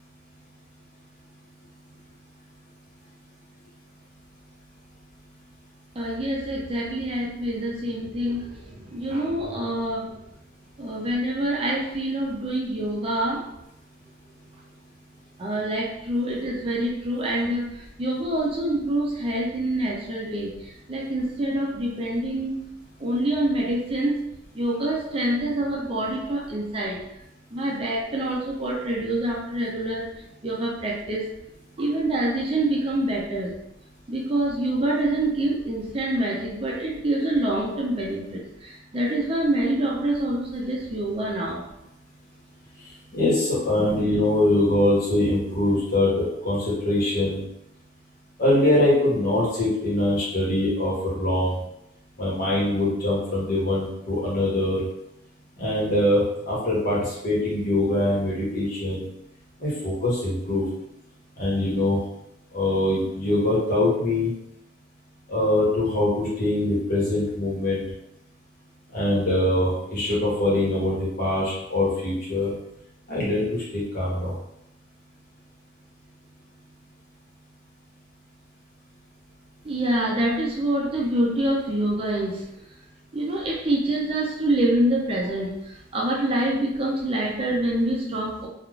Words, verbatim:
Uh, yes, exactly. I feel the same thing. You know, uh, uh, whenever I feel of doing yoga, uh, like true, it is very true. And uh, yoga also improves health in a natural way. Like instead of depending only on medicines, yoga strengthens our body from inside. My back can also got reduced after regular yoga practice. Even digestion become better because yoga doesn't give instant magic, but it gives a long-term benefits. That is why many doctors also suggest yoga now. Yes, and you know, yoga also improves that concentration. Earlier, I could not sit in and study for long. My mind would jump from the one to another. And uh, after participating yoga and meditation, my focus improved. And you know, uh, yoga taught me uh, to how to stay in the present moment and uh, instead of worrying about the past or future, I learned to stay calm now. Yeah, that is what the beauty of yoga is. You know, it teaches us to live in the present. Our life becomes lighter when we stop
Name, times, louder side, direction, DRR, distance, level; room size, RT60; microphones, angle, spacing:
voice 1, 6.0-10.1 10.8-13.4 15.4-22.6 23.0-24.2 24.5-27.0 27.5-30.1 30.4-31.3 31.8-33.5 34.1-41.6 43.8-44.0 44.5-44.6 79.6-82.4 83.1-88.5, right 1 dB, 30° right, -3 dB, 0.4 m, -26 dB
voice 2, 43.1-47.4 48.4-51.6 52.2-54.8 55.6-59.0 59.6-60.6 61.4-62.0 62.5-64.3 65.3-67.8 68.9-72.5 73.1-74.3, left 1 dB, 50° left, -7 dB, 1.2 m, -23 dB
3.4 x 2.4 x 2.4 m, 0.83 s
head